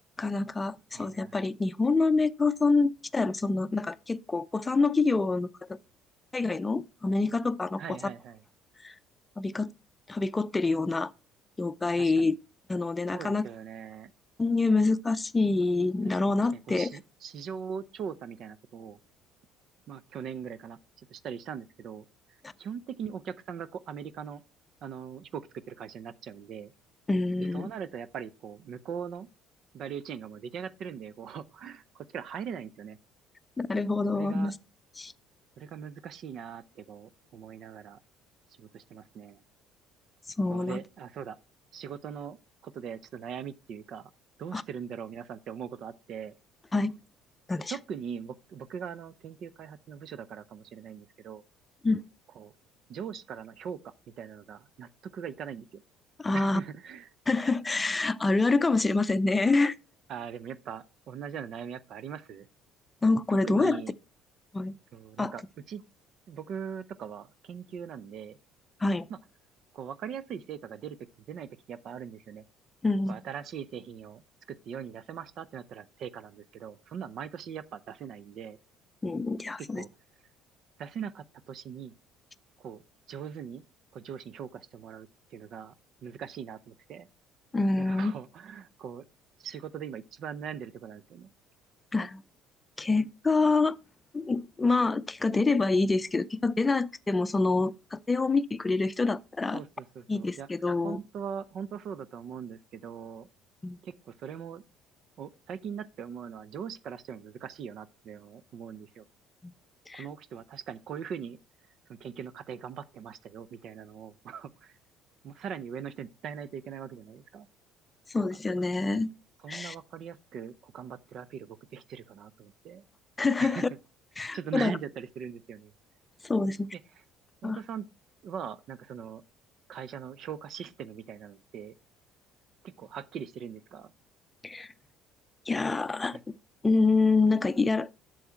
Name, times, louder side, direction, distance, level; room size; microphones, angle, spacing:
voice 1, 0.2-5.5 6.3-7.8 8.8-8.9 9.4-9.7 10.1-11.1 11.6-12.3 12.7-13.4 14.4-16.9 27.1-27.7 33.6-34.6 35.0-35.1 40.4-40.8 44.5-44.6 46.7-47.0 47.5-47.8 51.8-52.0 56.2-56.6 57.3-59.8 63.0-63.8 64.5-64.8 65.2-65.3 68.8-69.1 72.8-73.1 79.0-79.8 87.5-88.1 91.9-92.2 92.8-93.8 94.1-99.6 100.1-101.0 103.6-103.8 109.4-109.5 109.9-110.1 118.1-119.1 119.5-119.7 123.2-123.7 124.2-124.8 126.2-126.7 127.4-127.6 134.4-134.7 135.5-136.4 136.6-137.9, left 3 dB, 20° left, 0.5 m, -26 dB
voice 2, 0.9-1.3 7.1-7.2 7.8-8.4 12.0-12.3 13.1-14.1 16.3-19.0 19.9-20.8 21.1-22.1 22.6-24.4 24.8-26.7 27.5-29.3 29.7-33.0 34.1-34.5 35.6-38.0 38.6-39.4 40.5-41.4 41.7-42.4 42.6-44.1 44.4-46.3 47.7-51.4 52.4-52.5 52.9-55.8 56.3-57.5 60.1-62.5 63.3-63.9 64.9-65.4 65.7-65.8 66.3-68.4 69.1-69.2 69.7-72.4 73.1-74.2 74.5-78.6 79.6-79.9 80.8-81.9 82.6-82.8 83.1-83.6 83.9-85.8 86.0-87.1 87.8-89.0 89.4-91.3 99.5-100.5 100.8-103.3 103.8-104.6 105.2-109.0 109.9-111.4 111.9-114.7 115.2-117.5 118.2-118.3 119.4-122.8 123.4-123.6 124.3-125.7 127.4-127.8 128.2-129.2 129.7-131.7 132.6-133.9, right 7 dB, 60° right, 0.6 m, -41 dB
7.9 x 6.4 x 4.5 m
hypercardioid pair, 70°, 0 cm